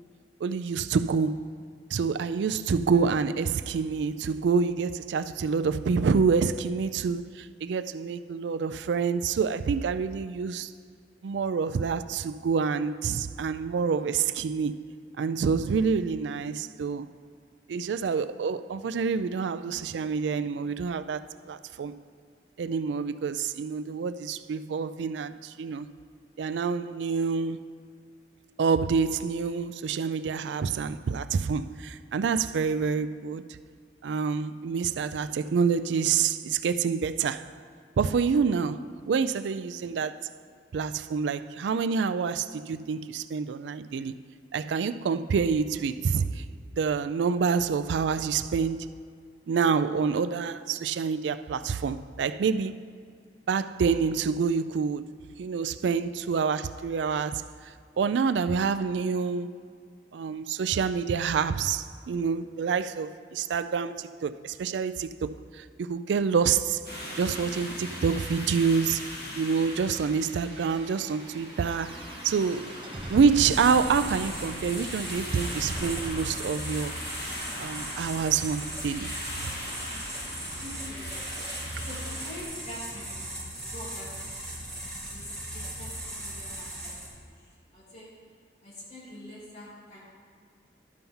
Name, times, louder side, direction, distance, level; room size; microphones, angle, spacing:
voice 1, 0.4-1.4 1.9-10.7 11.2-14.8 15.2-17.1 17.7-21.2 21.5-21.9 22.6-25.9 26.4-27.6 28.6-33.4 34.0-37.4 38.0-40.3 40.7-44.1 44.5-46.4 46.8-48.9 49.5-52.7 53.5-55.1 55.4-57.7 58.0-59.5 60.1-66.8 67.2-69.1 69.4-71.9 72.2-72.7 73.1-76.9 77.6-79.1, right 5 dB, 80° right, 0.4 m, -27 dB
sound 1, 66.8-82.4, left 1 dB, 60° left, 2.8 m, -40 dB
sound 2, 70.5-76.1, right 1 dB, 30° right, 0.8 m, -42 dB
sound 3, 73.4-87.1, right 1 dB, 5° left, 2.6 m, -38 dB
voice 2, 80.5-84.6 85.1-88.1 88.6-90.0, left 1 dB, 40° left, 2.8 m, -45 dB
11.5 x 5.7 x 5.5 m
head